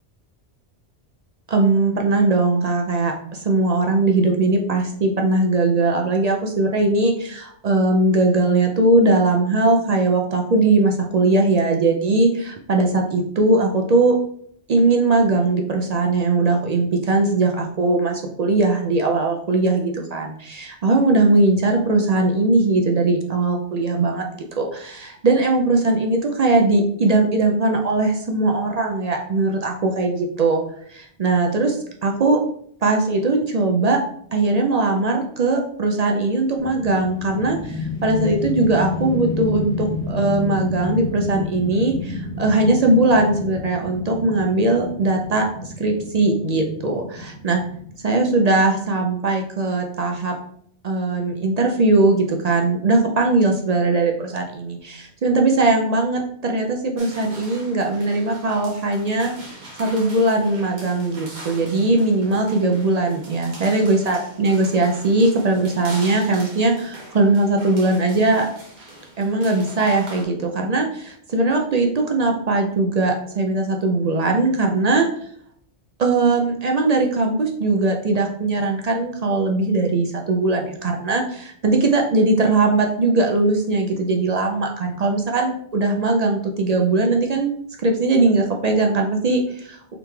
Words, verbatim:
Mmm, pernah dong, Kak, kayak semua orang di hidup ini pasti pernah gagal, apalagi aku sebenarnya ini, mmm, gagalnya tuh dalam hal kayak waktu aku di masa kuliah ya. Jadi pada saat itu aku tuh ingin magang di perusahaan yang udah aku impikan sejak aku masuk kuliah, di awal-awal kuliah gitu kan. Aku udah mengincar perusahaan ini gitu dari awal kuliah banget gitu. Dan emang perusahaan ini tuh kayak diidam-idamkan oleh semua orang ya, menurut aku kayak gitu. Nah, terus aku pas itu coba akhirnya melamar ke perusahaan ini untuk magang, karena pada saat itu juga aku butuh untuk, eee, magang di perusahaan ini, eee, hanya sebulan sebenarnya untuk mengambil data skripsi gitu. Nah, saya sudah sampai ke tahap, mmm, interview gitu kan, udah kepanggil sebenarnya dari perusahaan ini. Cuman tapi sayang banget ternyata si perusahaan ini nggak menerima kalau hanya satu bulan magang gitu, jadi minimal tiga bulan ya. Saya negosa negosiasi kepada perusahaannya kayak maksudnya kalau misalnya satu bulan aja emang nggak bisa ya kayak gitu. Karena sebenarnya waktu itu kenapa juga saya minta satu bulan, karena Mmm, emang dari kampus juga tidak menyarankan kalau lebih dari satu bulan ya, karena nanti kita jadi terlambat juga lulusnya gitu, jadi lama kan. Kalau misalkan udah magang tuh tiga bulan, nanti kan skripsinya jadi nggak kepegang kan, pasti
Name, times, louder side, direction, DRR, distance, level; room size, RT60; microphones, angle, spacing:
voice 1, 1.5-14.2 14.7-30.6 30.9-32.4 32.8-34.0 34.3-47.6 48.0-50.3 50.8-59.3 59.8-68.5 69.2-75.1 76.0-87.5 87.8-89.9, right 2 dB, 60° right, 2 dB, 0.4 m, -20 dB
sound 1, 36.6-48.8, left 3 dB, 5° left, 0.9 m, -30 dB
sound 2, 57.0-70.2, right 2 dB, 45° right, 1.0 m, -41 dB
3.8 x 3.1 x 3.3 m, 0.64 s
omnidirectional pair, 1.2 m